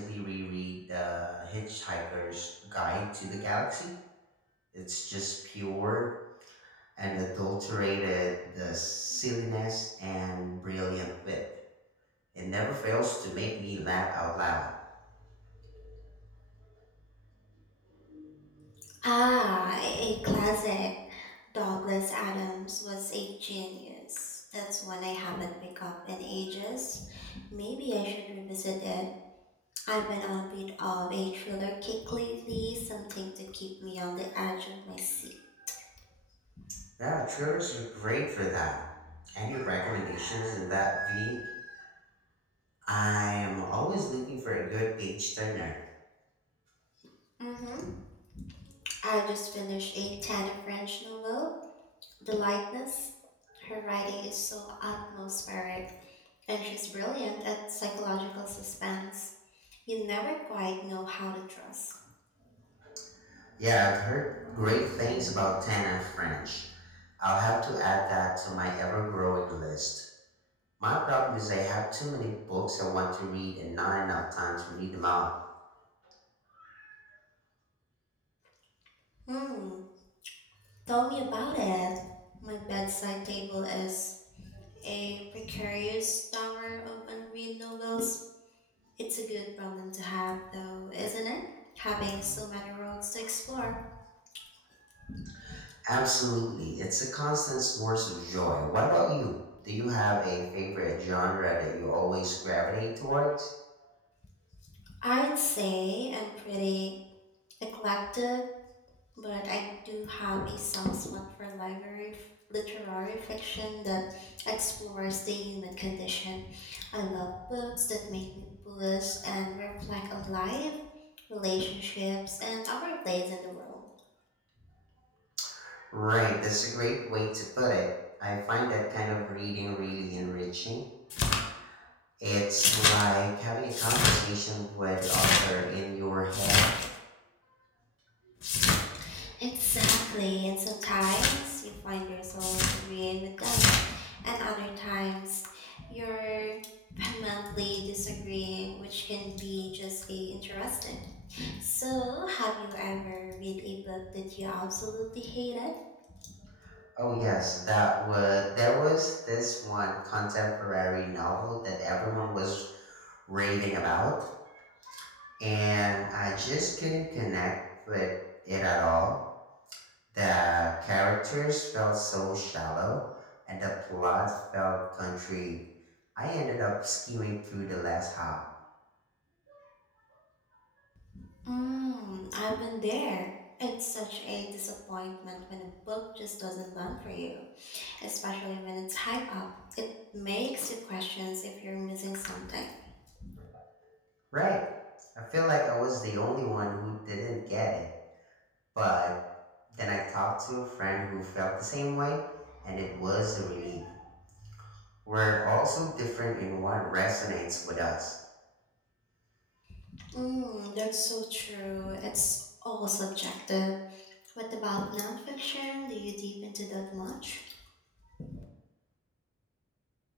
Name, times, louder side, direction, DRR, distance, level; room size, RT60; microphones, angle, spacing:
voice 1, 0.0-3.9 4.7-6.1 6.6-11.4 12.3-14.7 15.7-15.9 18.1-18.7 26.2-26.3 35.2-35.8 37.0-38.8 39.3-41.9 42.8-45.8 53.7-53.8 62.8-70.0 70.8-75.3 76.6-76.9 84.5-84.6 95.4-99.3 99.6-103.5 117.1-117.4 125.4-127.8 128.2-130.8 131.4-131.9 132.2-136.9 139.2-139.3 145.8-145.9 156.6-164.3 164.5-167.5 167.9-168.1 168.4-169.2 170.1-174.2 174.5-175.6 176.2-178.4 179.5-179.6 193.4-193.5 194.3-194.6 195.3-197.9 198.8-199.1 199.8-202.2 202.4-204.0 205.1-208.2, right 1 dB, 85° right, -4 dB, 1.3 m, -31 dB
voice 2, 19.0-29.1 29.8-35.3 47.4-48.0 48.3-51.5 52.2-53.1 53.5-56.2 56.5-59.3 59.6-62.0 79.3-79.8 80.9-82.1 82.4-88.2 89.1-93.8 95.1-95.6 105.0-106.9 107.7-108.4 109.2-120.7 121.3-123.9 138.9-146.6 146.9-155.7 156.2-156.3 181.1-183.3 183.6-189.5 189.7-189.8 190.1-192.7 193.2-193.5 209.7-212.4 212.6-214.1 214.4-217.4 218.2-218.4, left 1 dB, 35° left, 1 dB, 0.7 m, -35 dB
sound 1, 131.1-131.4 132.6-133.0 133.7-134.2 135.0-135.4 136.3-136.9 138.4-138.8 139.6-140.0 141.0-141.4 142.4-142.8 143.4-143.8, left 5 dB, 75° left, 0.5 m, -26 dB
4.8 x 3.1 x 2.4 m, 1.0 s
head